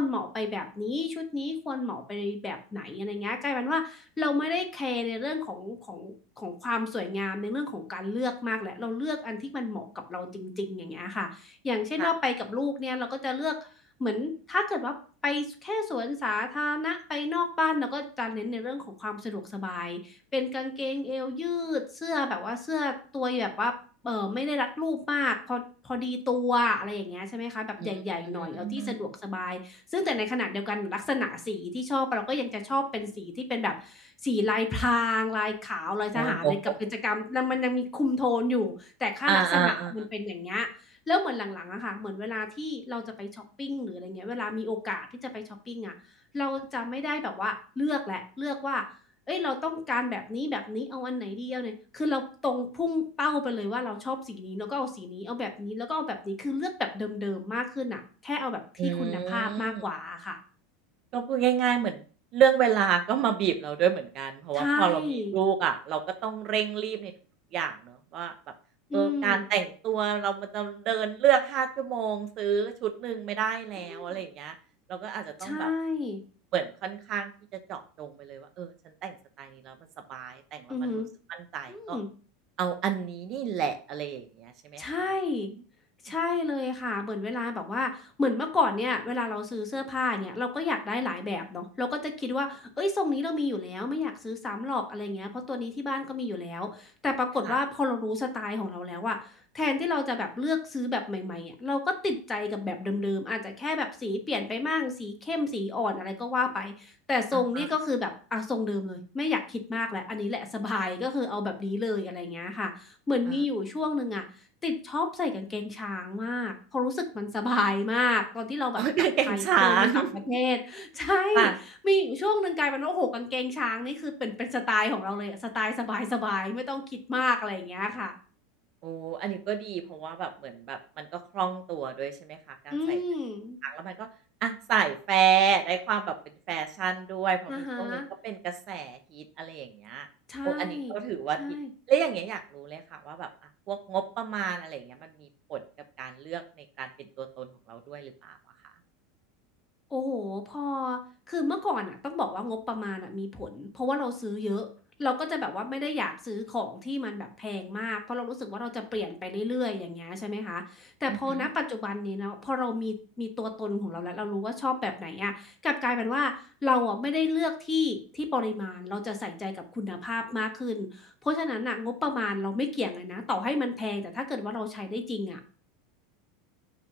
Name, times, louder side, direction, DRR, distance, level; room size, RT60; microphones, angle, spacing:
voice 1, 0.0-13.7 14.0-14.9 15.2-23.7 24.0-36.6 37.0-40.7 41.1-45.9 46.3-48.8 49.3-60.4 64.5-65.3 68.9-69.4 73.8-74.2 75.4-76.2 80.7-81.1 81.7-82.1 84.8-85.5 86.0-99.2 99.5-114.2 114.6-118.8 119.3-119.9 120.3-121.5 121.8-128.1 132.7-133.6 137.5-138.1 140.3-140.9 141.4-141.7 149.9-151.0 151.3-154.7 155.0-166.3 166.6-175.5, left 3 dB, 20° left, 4 dB, 1.3 m, -30 dB
voice 2, 28.3-29.0 36.1-36.7 39.3-39.9 58.8-59.8 61.1-62.0 62.3-67.1 67.5-68.3 68.9-74.5 74.9-75.7 76.5-77.3 77.7-78.7 79.0-79.7 80.1-81.0 81.3-82.0 82.6-85.0 97.5-97.6 107.3-107.7 113.3-113.4 118.8-120.4 121.3-121.5 128.8-133.0 133.6-134.1 134.4-136.2 136.5-140.1 140.4-141.4 141.9-143.3 143.7-145.6 146.0-146.4 146.8-148.4 161.1-161.5, right 8 dB, 45° right, 8 dB, 0.8 m, -29 dB
6.0 x 3.5 x 5.7 m, 0.38 s
supercardioid pair, 125°, 0 cm